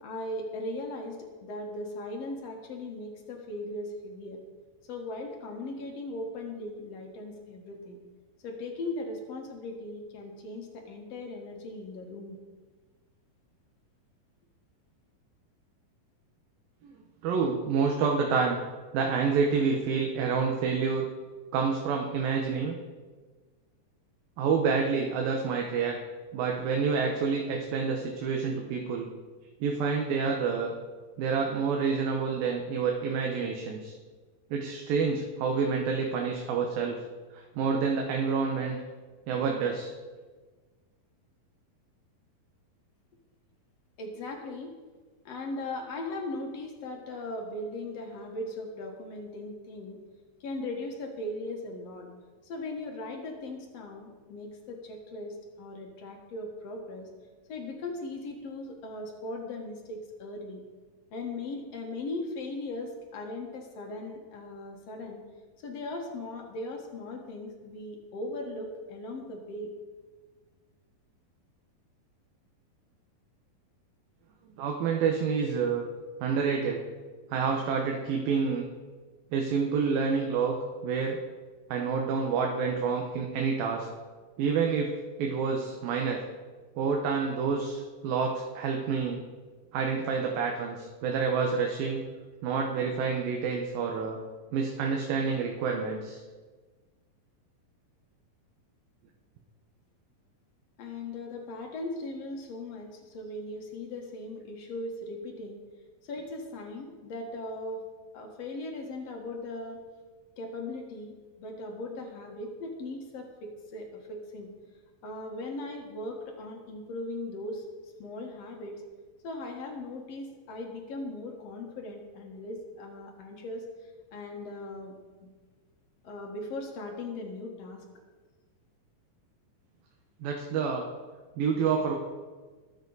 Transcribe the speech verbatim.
I realized that the silence actually makes the failures heavier. So while communicating openly lightens everything. So taking the responsibility can change the entire energy in the room. True, most of the time, the anxiety we feel around failure comes from imagining how badly others might react. But when you actually explain the situation to people, you find they are uh, they are more reasonable than your imaginations. It's strange how we mentally punish ourselves more than the environment ever does. Exactly. And uh, I have noticed that uh, building the habits of documenting things can reduce the failures a lot. So when you write the things down, makes the checklist or a track your progress, so it becomes easy to uh, spot the mistakes early. And many, uh, many failures aren't a sudden, uh, sudden. So they are small. They are small things we overlook along the way. Documentation is uh, underrated. I have started keeping a simple learning log where I note down what went wrong in any task, even if it was minor. Over time, those logs helped me identify the patterns, whether I was rushing, not verifying details, or uh, misunderstanding requirements. And uh, the patterns reveal so much. So when you see the same issue is repeating, so it's a sign that uh, uh, failure isn't about the capability but about the habit that needs a, fix, a fixing. Uh, when I worked on improving those small habits, so I have noticed I become more confident and less uh, anxious and uh, uh, before starting the new task. That's the beauty of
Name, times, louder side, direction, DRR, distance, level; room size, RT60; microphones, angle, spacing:
voice 1, 0.0-4.4 4.9-8.0 8.4-12.4 44.0-44.7 45.3-50.0 50.4-52.1 52.4-57.1 57.5-60.6 61.1-65.2 65.6-69.7 100.8-105.6 106.0-107.8 108.1-109.8 110.4-114.5 115.0-118.8 119.2-123.7 124.1-124.9 126.0-127.8, left 2 dB, 55° left, 1 dB, 2.2 m, -38 dB
voice 2, 17.2-18.6 18.9-21.1 21.5-22.7 24.4-26.0 26.3-29.1 29.6-30.7 31.2-33.9 34.5-37.0 37.3-38.8 39.3-39.9 74.6-75.8 76.2-76.8 77.3-78.7 79.3-80.6 80.8-81.2 81.7-83.9 84.4-84.9 85.2-86.2 86.8-89.2 89.7-92.0 92.4-94.2 94.5-96.2 130.2-130.9 131.4-132.0, right 5 dB, 85° right, 1 dB, 2.8 m, -28 dB
21.5 x 7.9 x 4.0 m, 1.4 s
omnidirectional pair, 4.1 m